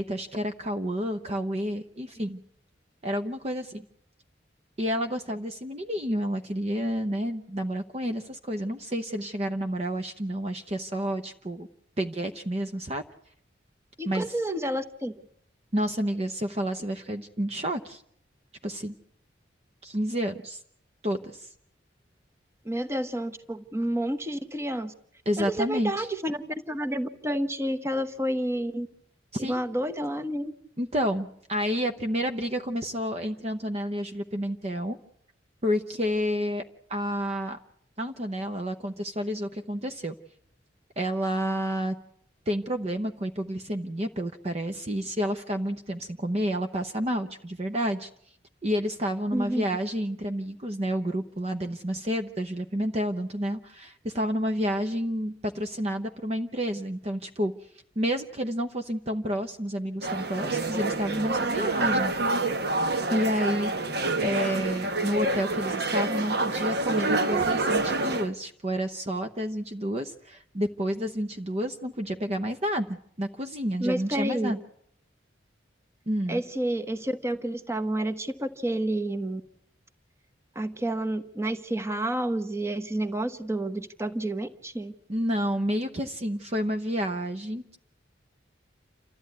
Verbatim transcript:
acho que era Cauã, Cauê, enfim, era alguma coisa assim. E ela gostava desse menininho, ela queria, né, namorar com ele, essas coisas. Eu não sei se eles chegaram a namorar, eu acho que não, acho que é só, tipo, peguete mesmo, sabe? E quantos Mas, anos elas têm? nossa amiga, se eu falar, você vai ficar de- em choque. Tipo assim, quinze anos, todas. Meu Deus, são tipo um monte de criança. Mas isso é Exatamente. verdade, foi na festa da debutante que ela foi igual a Sim. doida lá, né? Então, aí a primeira briga começou entre a Antonella e a Júlia Pimentel, porque a, a Antonella, ela contextualizou o que aconteceu. Ela tem problema com hipoglicemia, pelo que parece, e se ela ficar muito tempo sem comer, ela passa mal, tipo, de verdade. E eles estavam numa Uhum. viagem entre amigos, né? O grupo lá da Elis Macedo, da Júlia Pimentel, da Antonella, eles estavam numa viagem patrocinada por uma empresa. Então, tipo, mesmo que eles não fossem tão próximos, amigos tão próximos, eles estavam nessa viagem. E aí, é, no hotel que eles estavam, não podia comer depois das vinte e duas. Tipo, era só até as vinte e duas. Depois das vinte e duas, não podia pegar mais nada. Na cozinha, já Mas não tinha mais peraí, nada. Hum. esse, esse hotel que eles estavam era tipo aquele, aquela Nice House, esses negócios do, do TikTok antigamente? Não, meio que assim, foi uma viagem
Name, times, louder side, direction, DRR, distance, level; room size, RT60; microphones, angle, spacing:
voice 1, 0.0-2.4 3.0-3.8 4.8-11.7 12.0-13.0 14.0-14.3 15.7-18.0 18.6-18.9 19.8-20.6 21.0-21.5 25.3-26.1 29.3-29.6 30.8-35.0 35.6-36.6 36.9-37.6 38.0-40.1 41.0-42.0 42.5-48.1 48.6-57.5 58.0-62.1 63.1-63.7 64.2-74.6 76.1-76.4 85.1-87.8, equal, 35° right, 7 dB, 0.9 m, -30 dB
voice 2, 14.0-15.2 22.6-24.9 25.4-26.4 26.7-28.9 29.4-30.5 49.3-49.7 73.8-74.6 76.3-79.4 80.5-84.9, right 1 dB, 15° right, 8 dB, 1.1 m, -30 dB
sound 1, 60.0-68.3, right 2 dB, 60° right, 1.3 m, -27 dB
29.0 x 13.5 x 9.6 m, 0.70 s
head